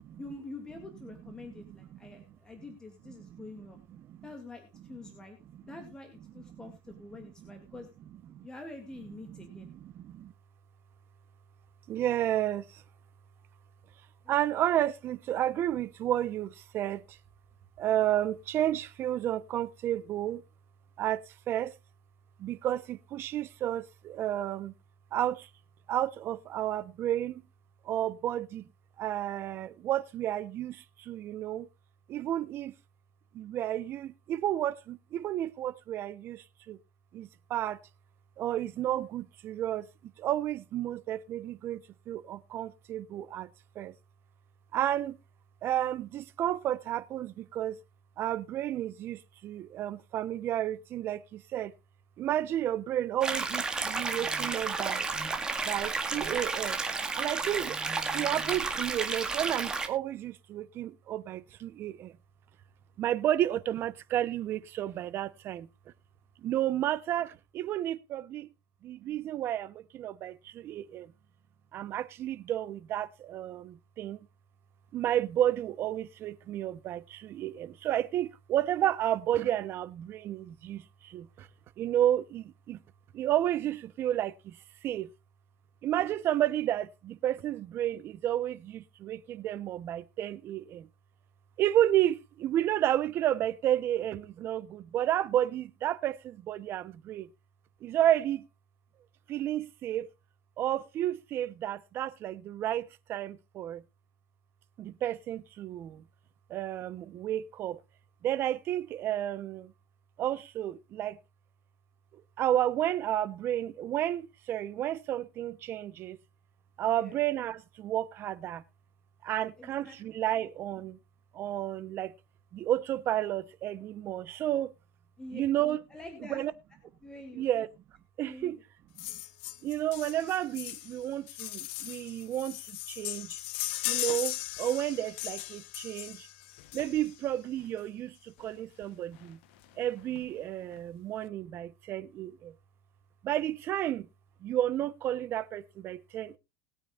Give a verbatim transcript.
you you'll be able to recommend it. Like I I did this. This is going well. That's why it feels right. That's why it feels comfortable when it's right because you're already in it again. Yes. And honestly, to agree with what you've said, um, change feels uncomfortable at first because it pushes us um, out out of our brain or body, uh, what we are used to. You know, even if we are you, even what we, even if what we are used to is bad or is not good to us, it's always most definitely going to feel uncomfortable at first. And um, discomfort happens because our brain is used to um, familiar routine, like you said. Imagine your brain always used to you waking up by by two a.m. And I think it happens to me like when I'm always used to waking up by two a.m, my body automatically wakes up by that time, no matter, even if probably the reason why I'm waking up by two a.m, I'm actually done with that um thing, my body will always wake me up by two a m. So I think whatever our body and our brain is used to, you know, it, it, it always used to feel like it's safe. Imagine somebody that the person's brain is always used to waking them up by ten a m. Even if we know that waking up by ten a m is not good, but that body, that person's body and brain is already feeling safe or feel safe that that's like the right time for the person to um wake up. Then I think um also like our when our brain when sorry when something changes, our Yeah, brain has to work harder and can't exactly. rely on on like the autopilot anymore. So you Yeah, know I like that. when I like the way you yes, the way you you know whenever we we want to we want to change, you know, or when there's like a change, maybe probably you're used to calling somebody every uh, morning by ten a.m, by the time you are not calling that person by ten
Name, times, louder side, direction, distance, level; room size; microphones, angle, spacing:
voice 1, 0.2-3.8 4.2-7.9 8.4-9.7 14.2-14.4 116.9-117.2 119.6-120.0 125.2-125.4 125.9-126.4 127.0-127.5 128.3-128.5, left 2 dB, 10° left, 2.3 m, -46 dB
voice 2, 1.5-2.0 3.2-3.4 4.1-4.2 5.5-5.6 6.6-6.7 7.4-7.5 8.3-8.5 9.5-10.3 11.9-12.8 14.3-17.2 17.8-20.4 21.0-21.7 22.4-24.7 25.1-25.5 25.9-27.4 27.8-28.7 29.0-31.7 32.1-32.7 33.3-36.8 37.1-37.8 38.4-39.9 40.2-43.5 43.8-43.9 44.7-45.2 45.6-47.8 48.2-51.7 52.2-55.1 55.6-56.8 57.2-57.8 58.1-62.2 63.0-65.7 66.4-68.5 68.8-71.1 71.7-74.2 74.9-81.5 81.8-82.8 83.1-84.6 84.8-85.1 85.8-90.9 91.6-97.3 97.8-98.4 99.3-100.1 100.6-103.8 104.8-106.0 106.5-107.8 108.2-109.7 110.2-111.2 112.4-116.2 116.8-118.6 119.2-121.0 121.3-122.1 122.5-124.7 125.3-125.8 126.3-126.5 127.3-127.7 128.2-128.6 129.0-129.1 129.6-133.4 133.9-136.3 136.7-139.4 139.8-142.5 143.2-144.1 144.4-146.4, right 12 dB, 35° right, 0.9 m, -31 dB
sound 1, 53.2-59.9, right 4 dB, 10° right, 1.8 m, -32 dB
sound 2, 129.0-137.3 138.4-138.5 138.8-138.9 139.1-139.3 139.6-140.2 140.7-140.8, left 16 dB, 75° left, 1.0 m, -38 dB
20.5 x 9.0 x 2.4 m
supercardioid pair, 150°, 6 cm